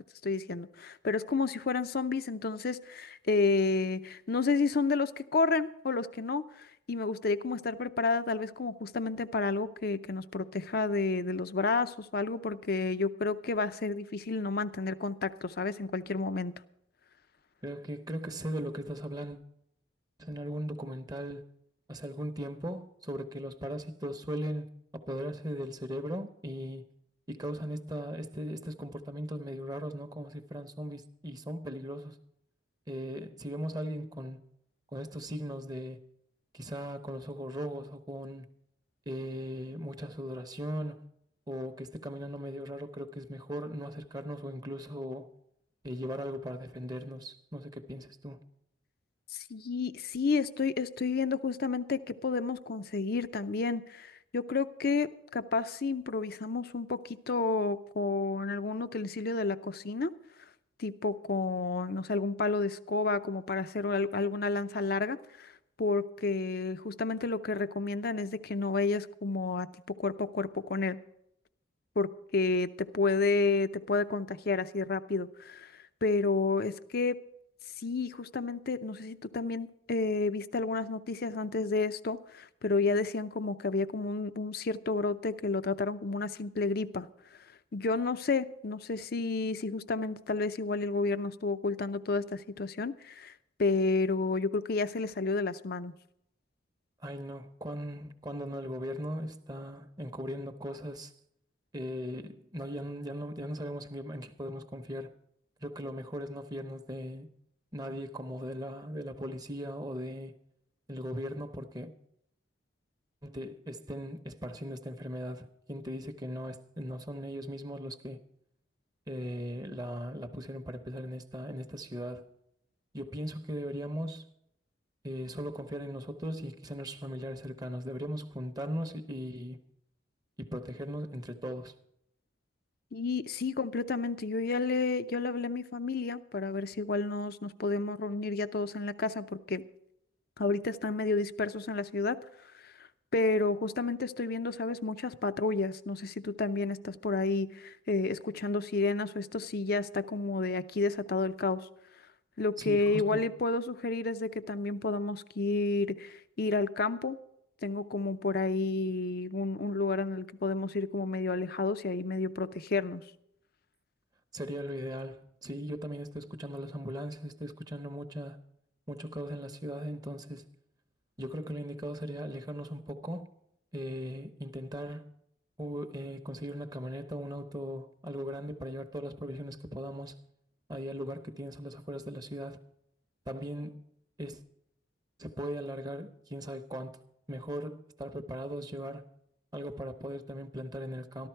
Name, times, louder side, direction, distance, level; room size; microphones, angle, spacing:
voice 1, 0.2-16.5 49.3-60.1 60.8-65.5 65.8-69.7 70.0-71.0 72.0-77.2 77.8-87.1 87.7-93.3 93.6-95.9 132.9-139.6 140.4-142.2 142.6-142.7 143.1-151.7 152.4-157.2 157.6-163.0, left 3 dB, 55° left, 0.6 m, -31 dB
voice 2, 17.6-19.4 20.2-21.5 21.9-26.9 27.3-32.2 32.9-34.4 34.9-36.0 36.5-38.5 39.1-41.0 41.5-45.3 45.8-48.4 97.0-101.1 101.7-105.1 105.6-107.3 107.7-110.4 110.9-111.9 113.2-118.2 119.1-122.3 122.9-124.3 125.0-129.6 130.4-131.7 152.6-153.2 164.3-168.4 168.9-170.4 171.2-173.3 173.7-175.1 175.6-180.2 180.7-182.6 183.3-183.8 184.2-184.4 185.2-187.0 187.3-189.0 189.5-191.3, equal, 20° right, 0.8 m, -38 dB
14.0 x 12.5 x 4.5 m
head